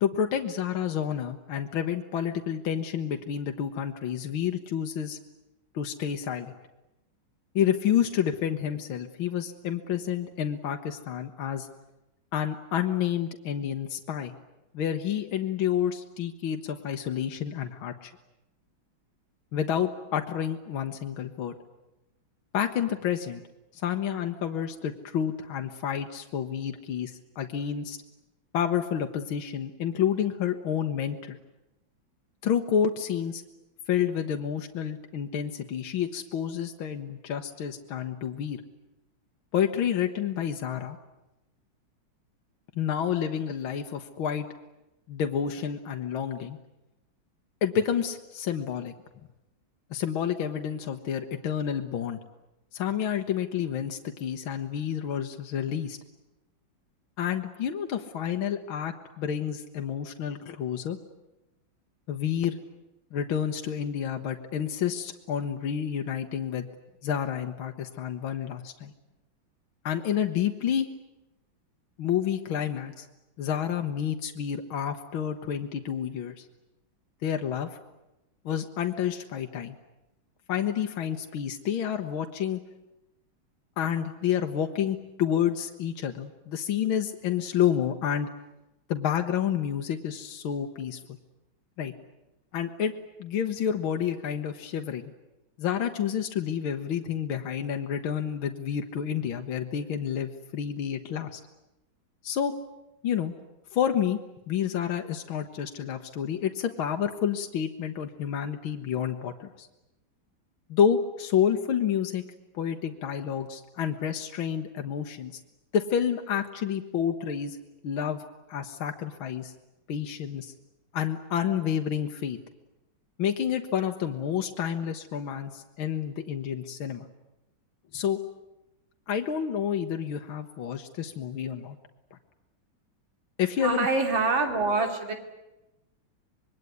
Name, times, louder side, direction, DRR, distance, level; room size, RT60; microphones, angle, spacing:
voice 1, 0.0-5.2 5.7-6.5 7.6-11.7 12.3-14.3 14.7-18.1 19.5-21.6 22.5-23.4 23.7-28.0 28.5-31.4 32.4-33.4 33.9-38.6 39.5-41.0 42.8-44.5 45.1-46.6 47.6-48.9 49.9-52.2 52.7-56.0 57.2-61.0 62.1-62.6 63.1-66.7 67.0-68.9 69.8-70.9 72.0-73.1 73.4-76.5 77.2-77.8 78.5-79.8 80.5-82.6 83.8-88.3 88.9-91.0 91.8-91.9 92.5-92.9 93.2-95.0 95.6-101.4 102.2-102.5 103.0-103.3 103.7-104.2 104.5-109.7 110.7-112.2 112.5-115.4 115.7-117.6 117.8-118.2 118.5-119.5 119.9-120.5 120.9-122.4 123.2-127.1 127.9-128.2 129.1-131.8 133.4-133.9, left 9 dB, 75° left, 4 dB, 2.0 m, -29 dB
voice 2, 133.6-135.1, right 3 dB, 70° right, 4 dB, 3.9 m, -25 dB
25.5 x 21.5 x 9.6 m, 0.97 s
omnidirectional pair, 2.3 m